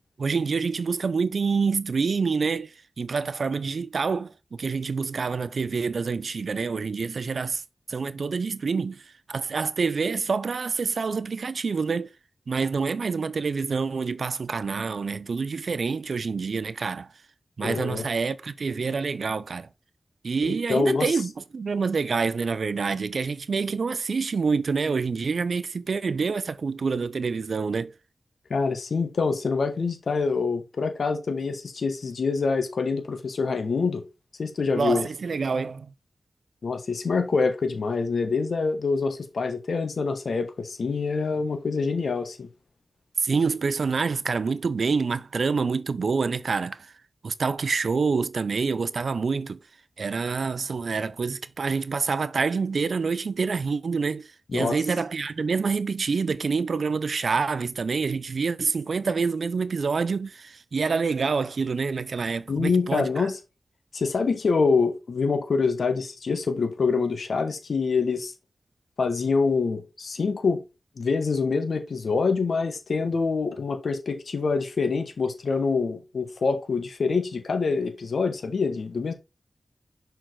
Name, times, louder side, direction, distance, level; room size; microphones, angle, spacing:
voice 1, 0.2-7.6 7.9-12.1 12.5-17.1 17.6-19.7 20.2-27.9 34.7-35.9 43.2-46.9 47.2-49.6 50.0-63.3, right 5 dB, 75° right, 0.5 m, -27 dB
voice 2, 17.6-18.0 20.4-21.1 28.5-34.0 34.4-35.1 36.6-42.5 54.5-54.8 62.5-63.4 63.9-68.3 69.0-70.6 71.0-79.1, left 4 dB, 80° left, 1.1 m, -25 dB
6.3 x 4.5 x 3.8 m
wide cardioid pair, 65°, 0 cm